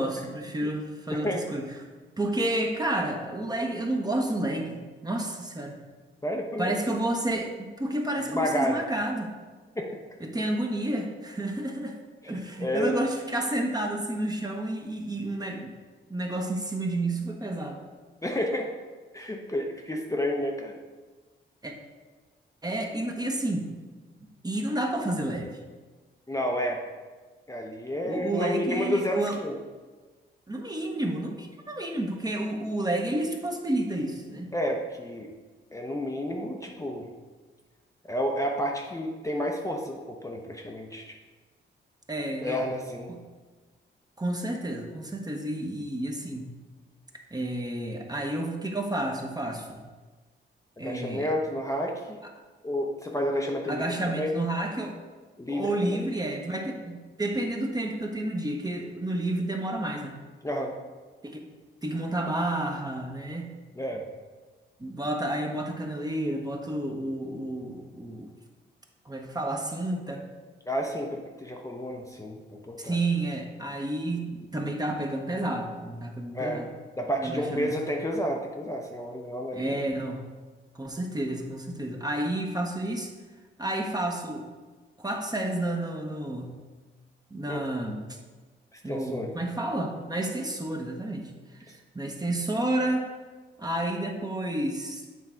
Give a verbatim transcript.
Eu prefiro fazer outras coisas. Porque, cara, o lag, eu não gosto do lag. Nossa senhora. Sério? Parece que eu vou ser... Porque parece que eu vou ser esmagado. Eu tenho agonia. É. Eu não gosto de ficar sentado assim no chão e, e, e um, ne... um negócio em cima de mim super pesado. Fica estranho, né, cara? É, é e, e assim, e não dá pra fazer lag. Não, é. Ali é o lag mínimo do zero. No mínimo, no mínimo, no mínimo, porque o, o lag ele te possibilita isso, né? É, porque é no mínimo, tipo, é, é a parte que tem mais força do corpo, né, praticamente. É, é assim. Com certeza, com certeza. E, e, e assim, é, aí eu, o que que eu faço? Eu faço agachamento é, no hack, ou você faz agachamento agachamento no hack livre. Ou livre, é. Vai ter, depender do tempo que eu tenho no dia, porque no livre demora mais, né? Uhum. Tem, que, tem que montar a barra, né? É. Bota, aí eu boto a caneleira, boto o, o, o como é que fala? A cinta. Ah, sim, pra proteger a coluna, sim. Sim, é. Aí também tava pegando pesado. Tava pegando é, pesado. Da parte de um peso tem que usar, tem que usar, senão não é. É, não. Com certeza, com certeza. Aí faço isso, aí faço quatro séries no. no, no na. Extensora. Como é que fala? Na extensora, exatamente. Na extensora, aí depois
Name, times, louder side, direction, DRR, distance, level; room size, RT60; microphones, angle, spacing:
voice 1, 0.0-1.7 2.2-5.8 6.6-9.3 10.2-12.0 12.3-15.8 16.1-17.8 21.6-21.7 22.6-23.7 24.4-25.6 28.0-29.4 30.5-34.5 42.1-42.6 43.1-43.2 44.2-46.5 47.3-49.8 50.8-51.3 53.7-55.0 55.5-60.2 61.2-61.5 61.8-63.5 64.8-68.3 69.0-70.2 72.8-76.7 77.2-77.7 79.5-80.2 80.7-83.1 83.6-84.4 85.0-86.5 87.3-88.0 88.8-93.1 93.6-95.0, right 1 dB, 20° right, 2 dB, 0.9 m, -30 dB
voice 2, 1.1-1.5 6.2-6.7 8.3-8.8 9.8-9.9 12.2-13.0 18.2-18.7 19.1-20.8 26.3-26.8 27.5-29.5 34.5-35.3 35.7-37.1 38.1-41.2 42.4-43.1 50.8-52.2 52.6-54.3 55.4-56.0 60.4-60.8 63.8-64.0 70.7-73.0 76.3-76.6 77.0-79.8 87.5-87.7 88.8-89.3, equal, 15° left, 1 dB, 0.7 m, -30 dB
8.2 x 3.3 x 4.5 m, 1.3 s
cardioid pair, 65°, 21 cm